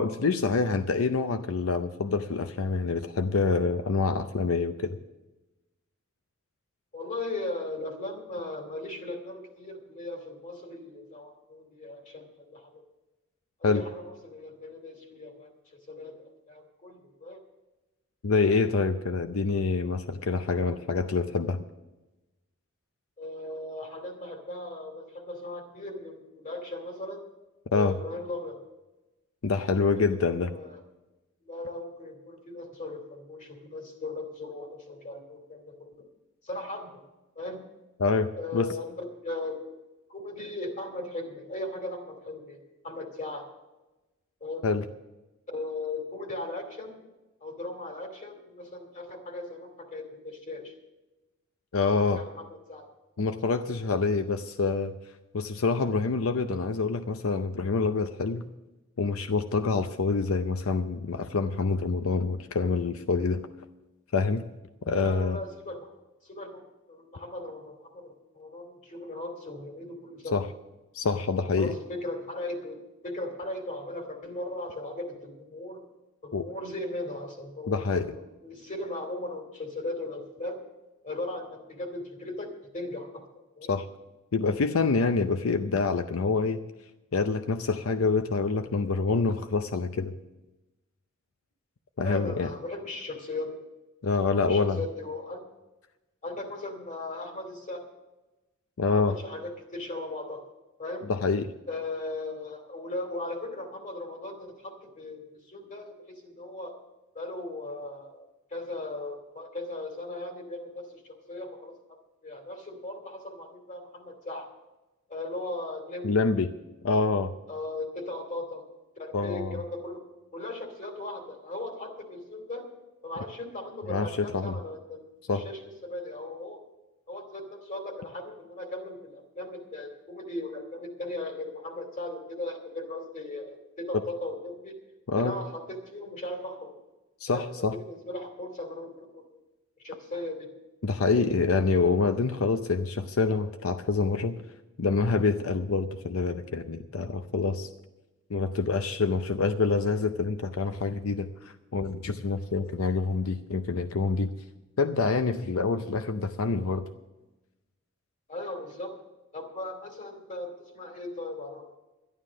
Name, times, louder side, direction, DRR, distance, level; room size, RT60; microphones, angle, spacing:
voice 1, 0.0-5.0 13.6-13.8 18.2-21.6 27.7-27.9 29.4-30.5 38.0-38.7 44.6-44.8 51.7-52.2 53.2-54.9 55.3-58.5 59.0-63.5 64.1-64.5 64.9-65.4 70.3-70.5 70.9-71.7 76.3-76.5 77.7-78.1 83.7-83.9 84.3-86.6 87.1-90.1 92.0-92.5 94.0-94.8 98.8-99.2 101.1-101.5 116.0-116.5 116.8-117.3 119.1-119.6 123.9-124.6 125.3-125.5 135.1-135.4 137.2-137.8 140.8-144.4 144.8-147.7 148.3-154.3 154.8-156.9, left 4 dB, 90° left, 9 dB, 0.6 m, -26 dB
voice 2, 6.9-12.8 13.6-15.5 15.9-16.1 16.5-17.4 23.2-27.3 27.7-28.6 30.2-30.8 31.5-36.1 36.4-36.9 37.4-37.6 38.4-38.9 39.2-39.7 40.1-43.4 44.4-44.7 45.5-47.0 47.4-50.7 52.1-52.9 53.5-53.7 65.0-65.9 66.2-66.6 66.9-70.4 71.6-72.8 73.0-75.8 76.2-80.6 81.0-83.2 83.6-83.7 92.0-93.5 94.4-95.5 96.2-97.8 98.8-100.4 100.8-101.1 101.7-106.7 107.1-110.8 111.3-112.0 112.2-114.5 115.1-116.1 117.5-118.6 119.0-120.0 120.3-122.7 123.0-125.0 125.3-126.6 127.1-134.7 135.2-136.7 137.3-137.5 137.9-139.2 139.8-140.5 158.3-158.9 159.3-161.7, left 2 dB, 40° left, 4 dB, 2.5 m, -37 dB
12.0 x 11.0 x 6.2 m, 1.0 s
head